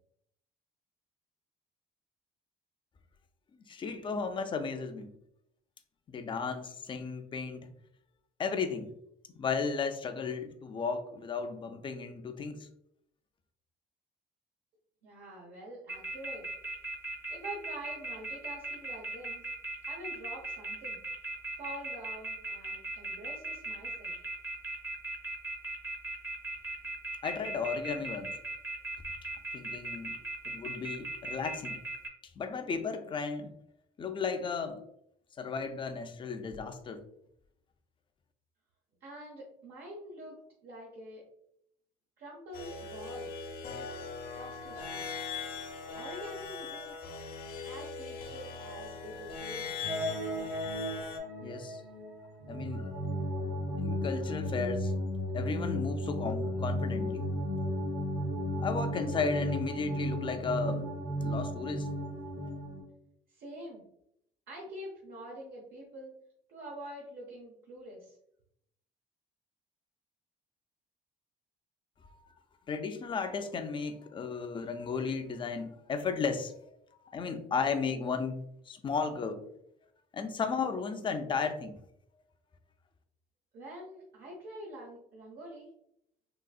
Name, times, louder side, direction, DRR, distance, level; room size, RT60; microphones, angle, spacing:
voice 1, 3.5-5.1 6.1-7.7 8.4-8.9 9.3-12.7 27.2-28.3 29.5-30.2 30.5-31.8 32.2-33.5 34.0-34.8 35.4-37.0 51.4-51.8 52.5-52.9 53.8-54.9 55.3-57.3 58.6-60.8 61.2-61.9 72.7-76.5 77.0-79.4 80.1-81.8, left 5 dB, 30° left, 7 dB, 0.4 m, -34 dB
voice 2, 15.0-16.4 17.3-19.4 19.9-21.0 21.6-24.1 39.0-40.4 40.6-41.2 42.2-43.3 43.9-45.0 45.9-47.0 47.6-49.7 63.3-63.8 64.5-66.1 66.5-68.2 83.5-85.7, right 1 dB, 65° right, -3 dB, 0.8 m, -46 dB
sound 1, 15.9-32.1, right 1 dB, 15° right, 0.8 m, -38 dB
sound 2, 42.5-51.2, left 5 dB, 70° left, 0.7 m, -40 dB
sound 3, 49.8-62.8, equal, 50° right, 1.1 m, -34 dB
3.8 x 2.5 x 2.3 m, 0.74 s
cardioid pair, 110°, 17 cm